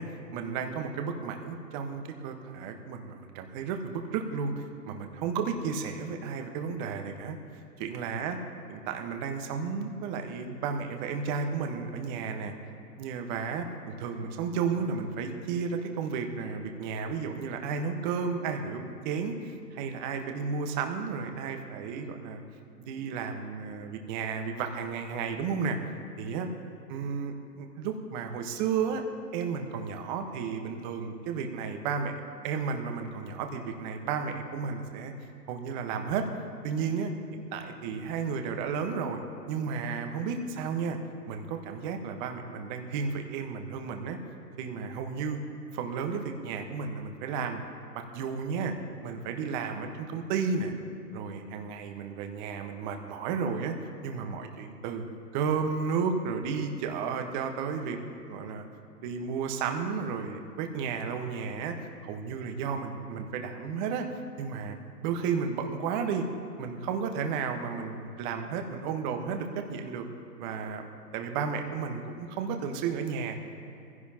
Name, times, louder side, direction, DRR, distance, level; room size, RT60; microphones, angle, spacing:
voice 1, 0.3-7.4 7.8-8.4 8.7-12.5 13.0-22.4 22.8-25.8 26.2-26.5 26.9-29.0 29.3-35.1 35.5-36.3 36.6-39.2 39.5-41.0 41.3-44.2 44.6-45.4 45.7-47.6 48.1-48.7 49.0-50.7 51.1-53.7 54.0-55.0 55.3-58.6 59.0-61.7 62.0-64.1 64.4-64.8 65.0-66.2 66.6-70.0 70.4-70.8 71.1-73.4, right 5 dB, 30° right, 5 dB, 1.2 m, -33 dB
23.0 x 15.5 x 2.9 m, 2.6 s
hypercardioid pair, 130°, 50 cm